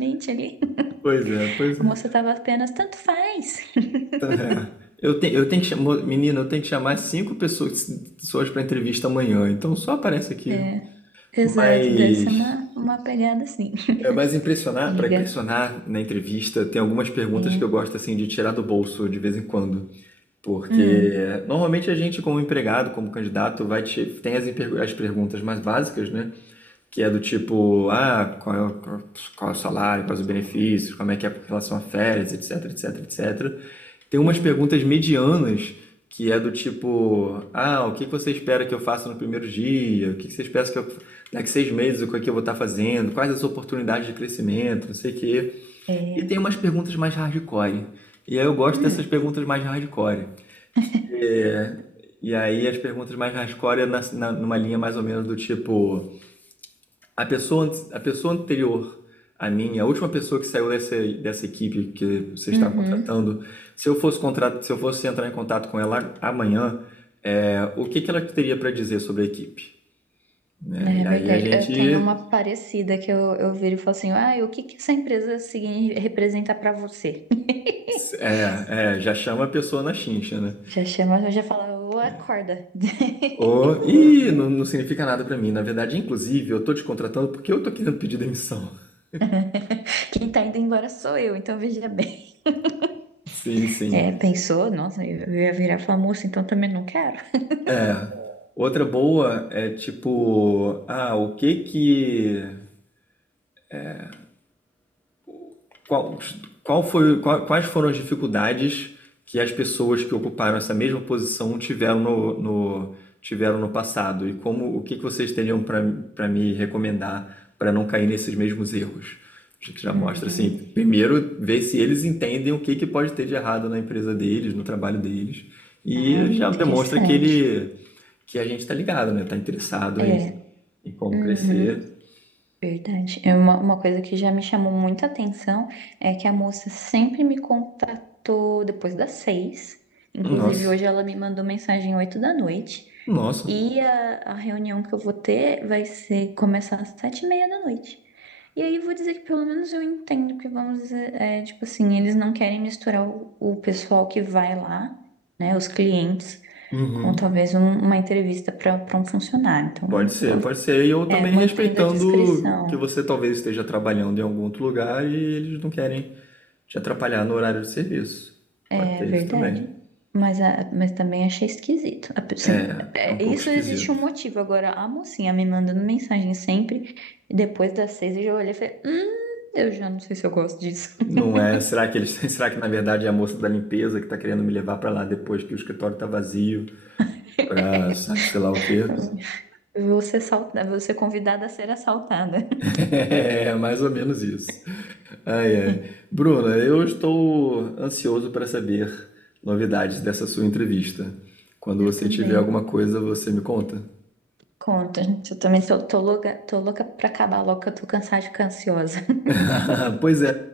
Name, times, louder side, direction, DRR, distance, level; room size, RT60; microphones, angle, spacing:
voice 1, 0.0-0.9 1.4-4.2 10.5-10.8 11.3-14.0 14.9-15.3 17.3-17.7 20.7-21.1 34.2-34.5 45.9-46.3 48.7-49.0 50.8-51.1 62.5-63.1 70.8-74.5 74.8-78.0 78.3-78.5 80.7-83.5 83.8-84.4 89.2-92.2 92.5-93.0 93.3-97.7 98.1-98.3 119.9-120.5 126.0-126.3 126.6-127.4 130.0-130.3 131.1-131.8 132.6-139.7 140.1-143.1 143.5-147.9 148.2-154.9 155.4-156.8 157.0-160.5 161.1-161.9 162.1-162.8 168.7-169.7 170.1-172.6 172.9-181.6 187.0-187.8 188.1-189.4 189.7-192.8 195.7-195.8 201.8-202.4 204.6-209.5, right 3 dB, 65° right, 13 dB, 0.6 m, -23 dB
voice 2, 1.0-1.9 4.2-4.6 5.0-10.6 11.6-12.5 14.0-19.8 20.4-26.3 26.6-35.7 36.1-45.9 46.2-47.8 48.3-50.2 50.5-50.6 51.1-51.8 52.2-56.0 57.2-58.9 59.4-62.7 63.1-66.7 67.2-69.7 70.6-72.1 78.2-80.8 82.0-82.1 83.4-88.7 89.1-89.2 93.4-94.0 97.7-98.1 98.6-102.6 103.7-104.2 105.3-105.5 105.9-108.9 109.3-112.9 113.2-117.2 117.6-119.2 119.6-127.7 128.3-130.2 130.8-131.8 140.2-140.7 143.1-143.5 156.7-157.2 159.9-166.0 166.7-168.3 168.8-169.6 172.4-173.8 181.1-186.6 187.5-188.9 192.6-195.8 196.1-199.1 199.4-201.1 201.6-203.8 209.3-210.3, equal, 10° left, 8 dB, 0.7 m, -23 dB
11.5 x 5.2 x 7.0 m, 0.70 s
head